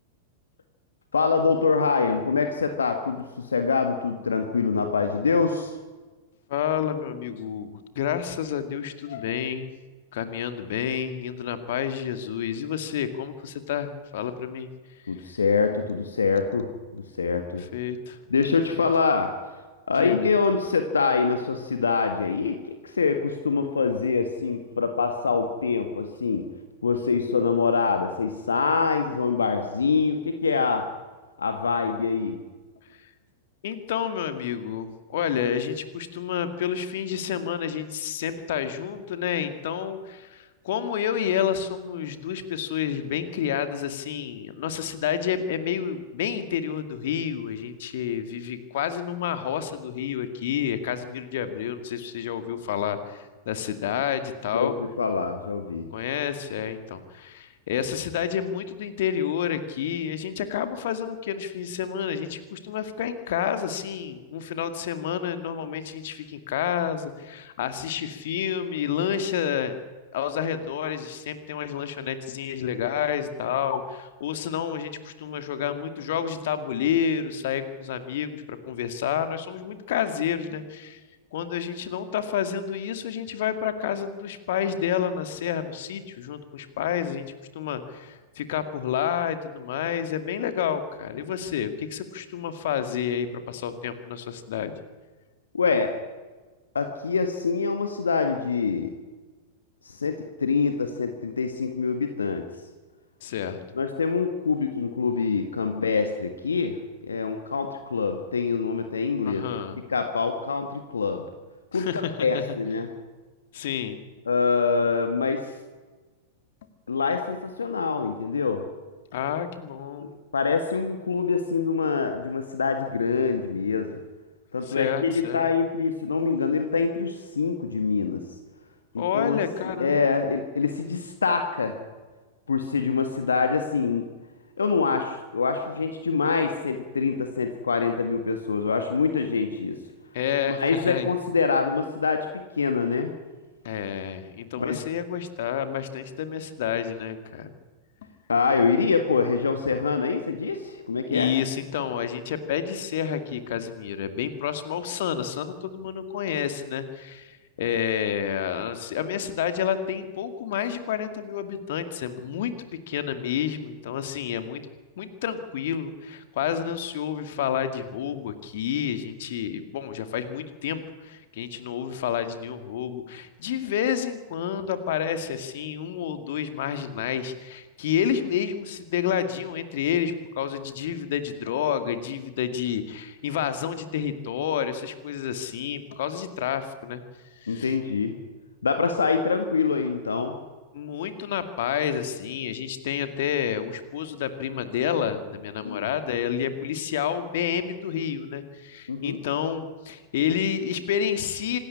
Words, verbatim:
Fala, doutor Raio, como é que você está? Tudo sossegado, tudo tranquilo, na paz de Deus? Fala, meu amigo Hugo. Graças a Deus, tudo bem, caminhando bem, indo na paz de Jesus. E você, como que você tá? Fala pra mim. Tudo certo, tudo certo, tudo certo. Perfeito. Deixa eu te falar, aí de onde você está aí na sua cidade aí, o que que você costuma fazer assim para passar o tempo assim, você e sua namorada? Vocês saem, vão em barzinho, o que que é a, a vibe aí? Então, meu amigo, olha, a gente costuma, pelos fins de semana, a gente sempre tá junto, né? Então, como eu e ela somos duas pessoas bem criadas, assim, nossa cidade é, é meio bem interior do Rio, a gente vive quase numa roça do Rio aqui, é Casimiro de Abreu, não sei se você já ouviu falar da cidade e Já ouvi tal. falar, já ouvi. Conhece? É, então. Essa cidade é muito do interior aqui. A gente acaba fazendo o quê nos fins de semana? A gente costuma ficar em casa, assim. No final de semana, normalmente a gente fica em casa, assiste filme, lancha aos arredores, sempre tem umas lanchonetezinhas legais e tal. Ou senão a gente costuma jogar muitos jogos de tabuleiro, sair com os amigos para conversar. Nós somos muito caseiros, né? Quando a gente não está fazendo isso, a gente vai para a casa dos pais dela na serra, no sítio, junto com os pais. A gente costuma ficar por lá e tudo mais. É bem legal, cara. E você? O que que você costuma fazer aí para passar o tempo na sua cidade? Ué, aqui assim é uma cidade de cento e trinta, cento e trinta e cinco mil habitantes. Certo. Nós temos um clube, um clube campestre aqui, é um country club, tem o nome até em inglês, né? Aham. Pica-Pau Country Club. Clube campestre, né? Sim. Ah, mas lá é sensacional, entendeu? Ah, que bom. Parece um clube assim de uma, de uma cidade grande mesmo. Tanto é que Certo, ele está certo. entre, se não me engano, ele está entre os cinco de Minas. Então, Olha, assim, caramba. é, ele se destaca por ser de uma cidade assim. Eu não acho, eu acho gente demais cento e trinta, cento e quarenta mil pessoas. Eu acho muita gente isso. Mas é É. considerado uma cidade pequena, né? É, então você ia Mas, gostar bastante da minha cidade, né, cara? ah, eu iria, pô, região serrana aí, você disse? Como é que E isso, é? então, a gente é pé de serra aqui, Casimiro. É bem próximo ao Sana. Sana todo mundo conhece, né? É, a minha cidade ela tem pouco mais de quarenta mil habitantes, é muito pequena mesmo, então assim, é muito, muito tranquilo, quase não se ouve falar de roubo aqui, a gente, bom, já faz muito tempo que a gente não ouve falar de nenhum roubo, de vez em quando aparece assim um ou dois marginais que eles mesmos se degladiam entre eles por causa de dívida de droga, dívida de invasão de território, essas coisas assim, por causa de tráfico, né? Entendi. Dá pra sair tranquilo aí, então. Muito na paz, assim. A gente tem até o esposo da prima dela, da minha namorada, ele é policial B M do Rio, né? Uhum. Então, ele experiencia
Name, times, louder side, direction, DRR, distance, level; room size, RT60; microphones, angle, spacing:
voice 1, 1.1-5.8 15.1-17.7 18.3-19.4 19.9-26.5 26.8-30.9 31.4-32.4 54.5-55.9 95.5-95.9 96.7-98.9 99.8-102.5 103.8-106.8 107.0-109.6 109.9-111.2 111.7-111.9 112.2-112.9 114.3-115.5 116.9-118.6 120.0-124.0 124.5-128.2 128.9-129.4 129.6-131.8 132.5-134.1 134.6-139.8 140.5-143.1 144.6-144.8 148.3-151.3 187.5-188.2 188.6-190.4 195.6-195.9 198.9-199.2, left 5 dB, 75° left, 6 dB, 1.7 m, -25 dB
voice 2, 6.5-9.7 10.1-14.7 17.7-18.2 18.7-18.9 20.0-20.3 33.6-54.7 55.9-69.8 70.1-81.0 81.3-94.7 103.2-103.6 109.2-109.8 111.7-112.6 113.5-114.0 119.1-120.1 124.7-125.4 129.0-130.2 140.1-141.1 143.6-147.5 151.1-162.5 162.9-164.6 165.0-187.0 187.4-187.7 190.7-201.6, left 9 dB, 60° left, 10 dB, 2.3 m, -29 dB
26.0 x 13.0 x 9.9 m, 1.3 s
figure-of-eight pair, 95°, 0 cm